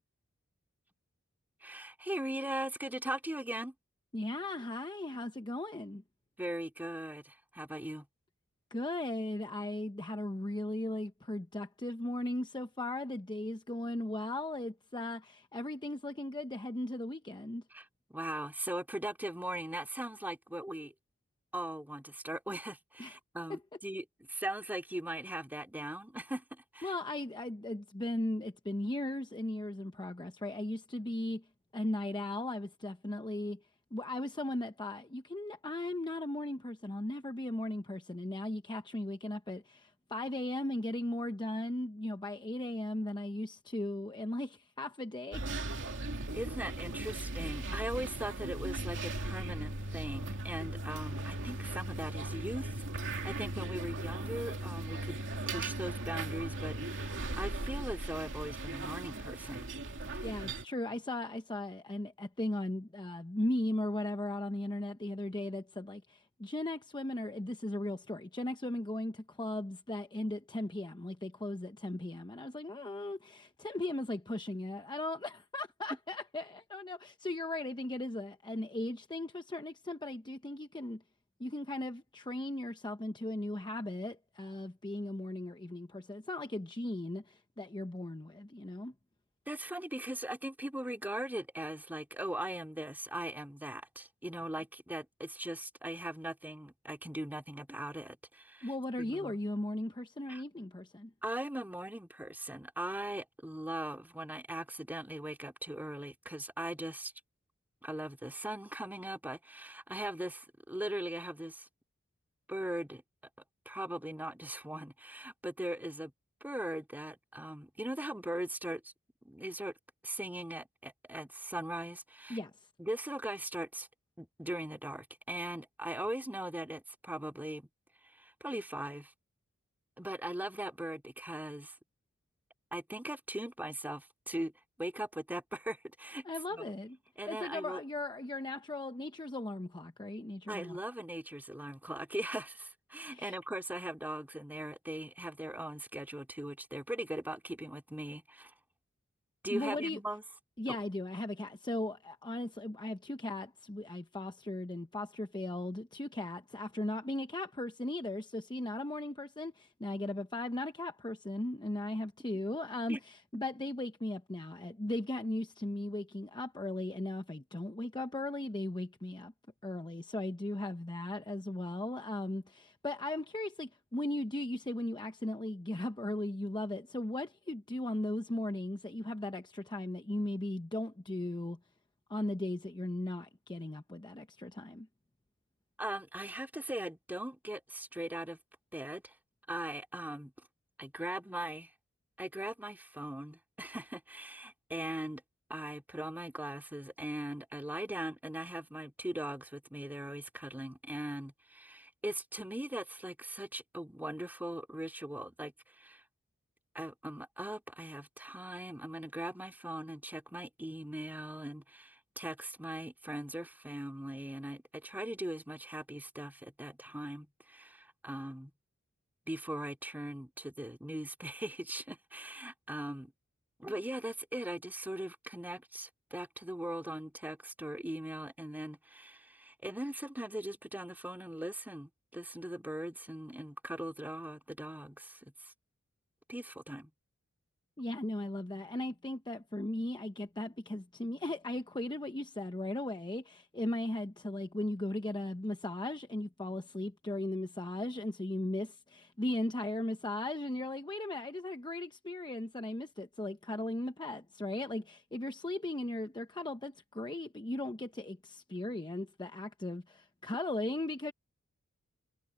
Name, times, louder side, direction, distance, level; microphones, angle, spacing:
voice 1, 1.6-3.7 6.4-8.1 17.7-17.8 18.1-20.9 21.5-26.9 46.3-55.2 55.5-59.7 60.1-60.3 89.5-98.7 99.0-99.4 100.3-100.4 101.2-107.1 107.8-111.7 112.5-113.0 113.6-116.1 116.4-118.9 119.2-119.7 120.0-122.4 122.8-123.9 124.2-127.7 128.0-129.1 130.0-131.8 132.7-134.5 134.8-136.3 136.5-136.7 137.2-137.8 140.5-148.5 149.4-150.2 150.7-150.8 162.9-163.0 185.8-188.4 188.7-189.1 189.5-190.3 190.8-191.7 192.2-195.2 195.5-206.0 206.7-218.5 219.3-223.1 223.6-235.5 236.3-236.9, right 1 dB, 10° right, 3.2 m, -40 dB
voice 2, 4.1-6.0 8.7-17.6 23.0-23.1 23.5-23.6 26.8-31.5 31.7-33.6 33.9-45.4 60.2-81.0 81.4-88.9 98.6-101.1 122.3-122.5 136.2-137.0 137.3-140.8 143.1-143.4 149.5-150.0 150.6-169.3 169.6-181.6 182.1-184.9 237.8-261.1, left 1 dB, 20° left, 0.8 m, -37 dB
sound 1, 45.3-60.6, right 2 dB, 60° right, 2.6 m, -38 dB
head